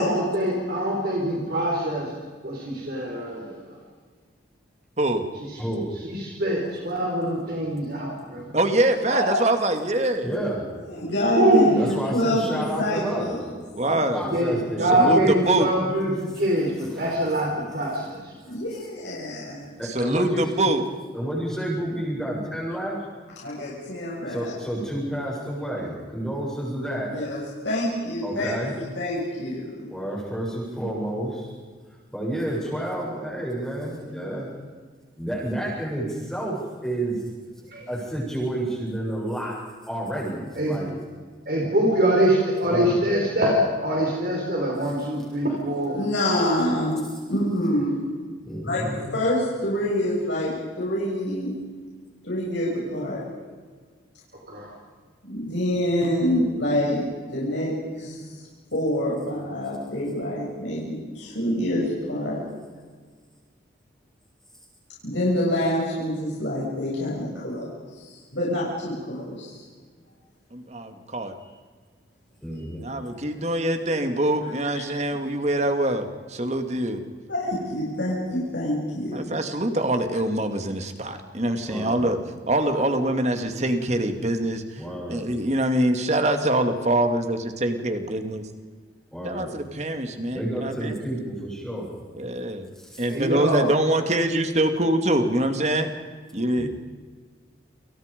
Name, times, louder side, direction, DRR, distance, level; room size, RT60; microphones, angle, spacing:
voice 1, 0.0-2.1 2.4-3.8 5.5-5.6 6.0-8.5 9.1-9.3 11.4-11.7 14.2-18.5 37.7-37.9 40.5-40.7 41.5-46.0 54.5-54.7 93.0-93.7, right 1 dB, 55° right, -2 dB, 4.9 m, -24 dB
voice 2, 8.5-10.3 13.8-14.2 14.9-15.2 15.5-15.7 19.8-20.8 70.5-71.3 72.8-77.0 79.1-82.2 82.5-84.8 85.1-88.4 89.2-91.0 92.1-92.7 93.0-95.9 96.3-96.7, right 1 dB, 35° right, 6 dB, 2.3 m, -24 dB
voice 3, 10.2-10.6 11.7-13.3 13.8-15.3 15.5-15.6 16.9-17.0 19.8-20.5 21.1-23.0 24.3-27.1 28.2-28.7 29.9-31.5 32.1-34.5 35.2-37.2 37.9-39.6 39.9-40.9 42.6-43.0 48.4-49.0 72.4-72.8 81.6-82.1 84.8-85.3 89.1-89.5 90.3-91.9 92.8-93.1 96.6-96.7, right 1 dB, 5° left, -4 dB, 7.6 m, -30 dB
voice 4, 10.7-13.5 18.4-19.7 23.4-24.6 27.1-29.9 45.9-46.9 47.3-48.0 48.6-51.6 52.2-53.2 55.2-57.0 57.3-62.4 65.0-69.6 77.3-79.4, left 1 dB, 75° left, -5 dB, 7.0 m, -26 dB
29.5 x 28.0 x 5.3 m, 1.5 s
head